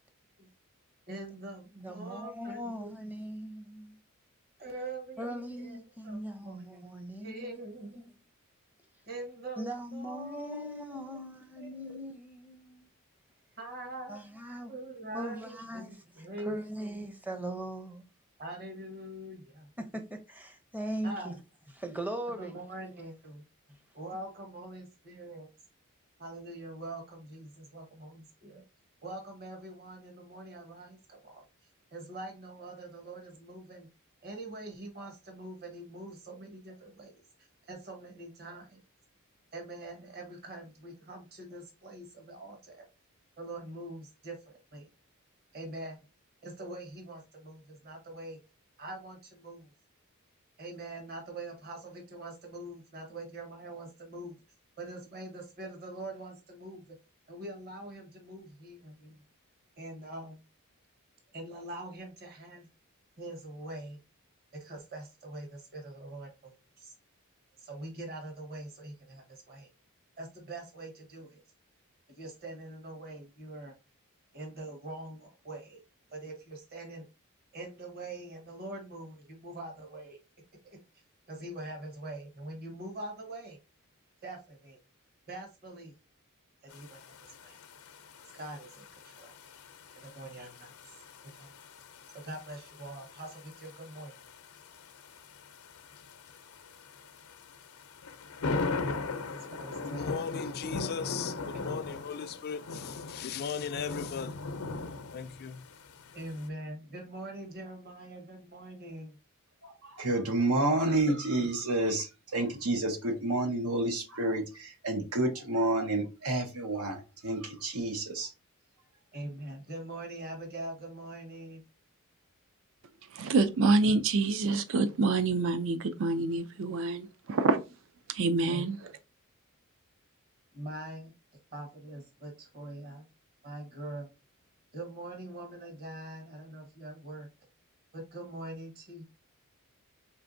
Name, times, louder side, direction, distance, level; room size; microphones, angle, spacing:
voice 1, 1.1-2.9 4.6-6.7 7.2-8.1 9.0-11.2 11.6-12.0 13.6-14.2 14.7-17.1 18.4-19.7 21.0-21.3 22.3-23.4 23.9-25.5 26.2-28.6 29.0-31.4 31.9-33.9 34.2-37.1 37.7-38.8 39.5-42.8 43.4-44.9 45.5-46.0 46.4-48.4 48.8-49.7 50.6-54.3 54.8-57.0 57.3-59.2 59.8-60.4 61.3-62.7 63.2-64.0 64.5-66.9 67.6-69.7 70.2-71.4 72.1-73.7 74.3-75.8 76.1-77.1 77.5-80.2 80.6-80.8 81.3-83.6 84.2-84.8 85.3-85.9 86.6-87.6 88.3-89.3 90.0-90.9 91.2-91.5 92.1-94.3 99.3-100.5 106.1-109.2 110.9-111.1 119.1-121.6 128.5-128.7 130.5-131.1 131.5-133.1 133.4-134.1 134.7-137.3 137.9-139.0, right 2 dB, 45° right, 1.2 m, -43 dB
voice 2, 1.8-4.0 5.2-7.5 9.6-12.9 14.1-14.7 15.1-18.1 19.8-21.4 21.8-22.6 23.7-23.8, right 1 dB, 10° right, 0.6 m, -40 dB
sound 1, 86.7-106.5, left 3 dB, 85° left, 0.6 m, -40 dB
voice 3, 99.8-104.4 105.1-105.6, left 7 dB, 45° left, 0.3 m, -37 dB
voice 4, 109.6-118.3, right 2 dB, 90° right, 1.1 m, -30 dB
voice 5, 123.1-127.6 128.1-128.8, right 3 dB, 60° right, 0.4 m, -27 dB
4.4 x 3.4 x 2.6 m
head